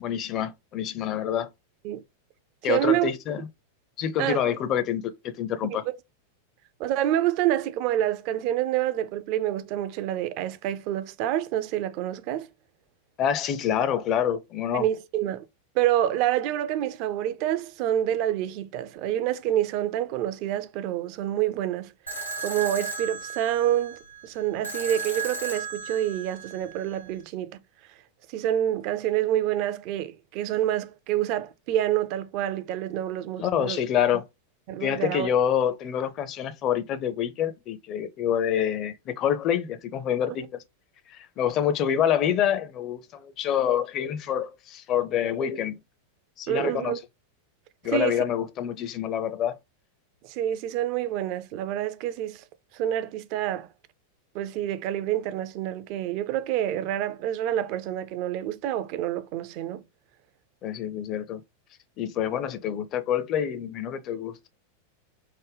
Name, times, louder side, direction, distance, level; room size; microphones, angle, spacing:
voice 1, 0.0-1.5 2.6-3.5 4.0-5.1 5.4-5.8 13.2-14.9 33.4-34.2 34.8-40.5 41.1-45.8 46.4-46.9 47.8-49.6 60.6-61.4 62.0-64.5, left 9 dB, 35° left, 0.5 m, -27 dB
voice 2, 2.7-3.1 4.2-4.4 5.7-5.8 6.8-12.5 14.7-15.5 15.8-21.9 22.4-27.6 28.3-33.8 34.7-35.3 46.5-47.0 47.9-48.2 50.2-52.4 52.7-53.7 54.3-59.8, right 12 dB, 45° right, 0.4 m, -27 dB
sound 1, 22.1-27.1, right 5 dB, 85° left, 0.9 m, -35 dB
3.6 x 2.1 x 3.2 m
figure-of-eight pair, 90°, 0 cm